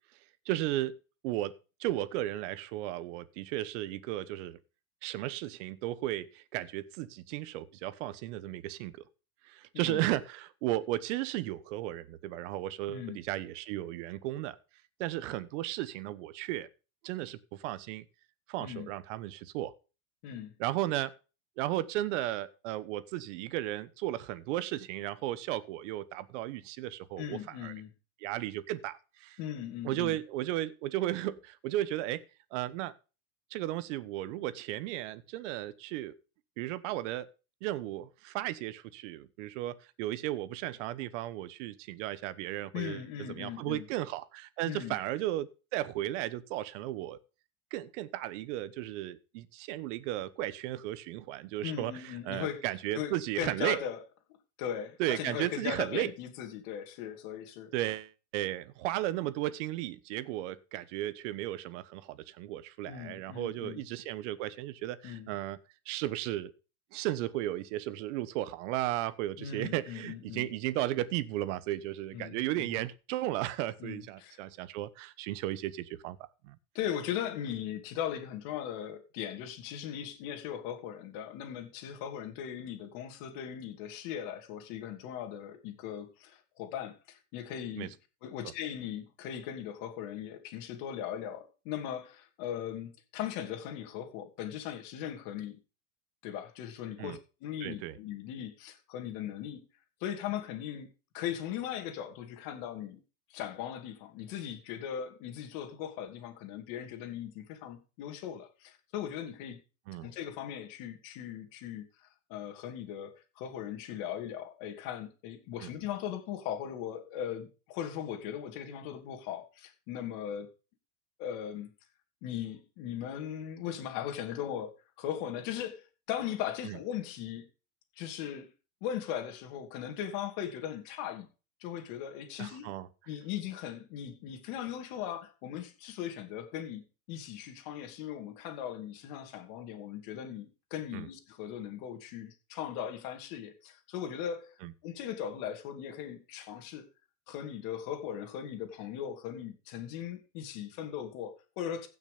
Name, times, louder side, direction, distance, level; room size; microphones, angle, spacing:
voice 1, 0.4-0.9 1.2-1.5 1.8-4.6 5.0-8.9 9.4-14.6 15.0-16.7 17.0-18.0 18.5-19.7 20.6-21.1 21.6-27.7 28.2-29.4 29.8-32.2 32.5-32.9 33.5-36.1 36.6-37.3 37.6-47.2 47.7-53.8 55.0-56.1 57.7-65.6 65.9-66.5 66.9-76.2 76.4-76.6 87.8-87.9 97.0-97.2 97.6-97.9 109.9-110.1 115.6-115.7 126.6-126.8 132.4-132.9 140.9-141.1 144.6-144.7, right 14 dB, 55° right, 1.1 m, -35 dB
voice 2, 20.2-20.5 27.2-27.9 29.4-30.2 42.7-43.9 44.7-45.0 51.6-52.6 52.9-54.0 54.6-57.7 62.9-63.9 65.0-65.3 69.4-70.5 72.1-72.8 73.8-74.4 76.7-87.9 88.2-95.6 96.2-99.6 100.0-103.0 103.3-109.6 110.0-120.5 121.2-121.7 122.2-127.5 128.0-128.5 128.8-131.3 131.6-132.7 133.1-136.8 137.1-144.5 144.8-146.9 147.3-151.9, left 10 dB, 50° left, 2.8 m, -39 dB
15.5 x 6.2 x 5.1 m
supercardioid pair, 150°, 43 cm